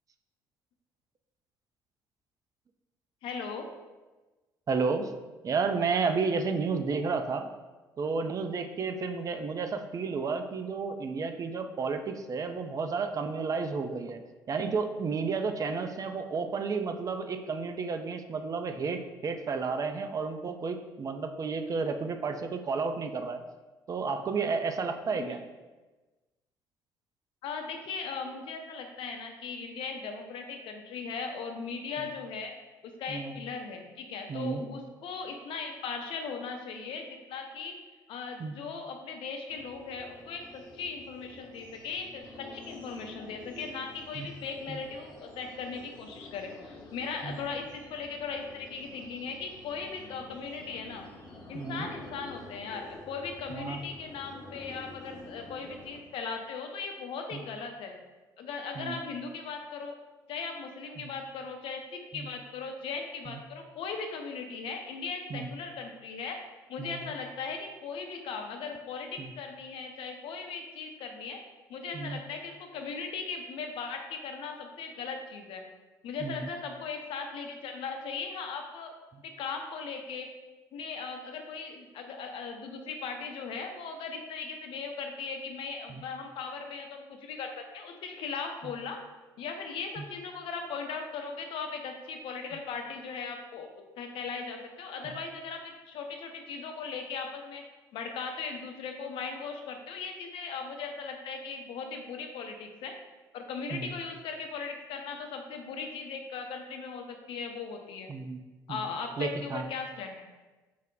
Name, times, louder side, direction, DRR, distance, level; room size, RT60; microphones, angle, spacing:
voice 1, 3.2-3.7 25.1-25.4 27.4-32.5 32.8-37.7 38.1-51.1 51.5-58.0 58.4-60.0 60.3-66.4 66.7-71.4 71.7-75.6 76.0-78.9 79.2-80.3 80.7-89.0 89.4-93.7 94.0-97.6 97.9-102.9 103.3-108.1 108.7-110.2, left 5 dB, 60° left, 4 dB, 0.6 m, -38 dB
voice 2, 4.7-5.1 5.4-7.5 8.0-14.2 14.5-23.4 23.9-25.4 32.0-32.1 33.1-33.3 34.3-34.6 38.4-38.5 44.1-44.3 44.7-44.8 47.2-47.4 51.5-51.9 53.5-53.8 57.3-57.4 58.8-59.0 61.0-61.1 62.1-62.3 63.3-63.4 65.3-65.5 66.8-67.1 69.2-69.3 71.9-72.2 76.2-76.5 85.9-86.0 90.0-90.1 95.0-95.2 103.7-103.9 108.1-108.4 108.7-108.8 109.2-109.7, right 4 dB, 35° right, 7 dB, 0.4 m, -32 dB
sound 1, 39.5-56.0, left 2 dB, 40° left, 1.0 m, -49 dB
4.9 x 2.1 x 3.8 m, 1.2 s
hypercardioid pair, 50°, 10 cm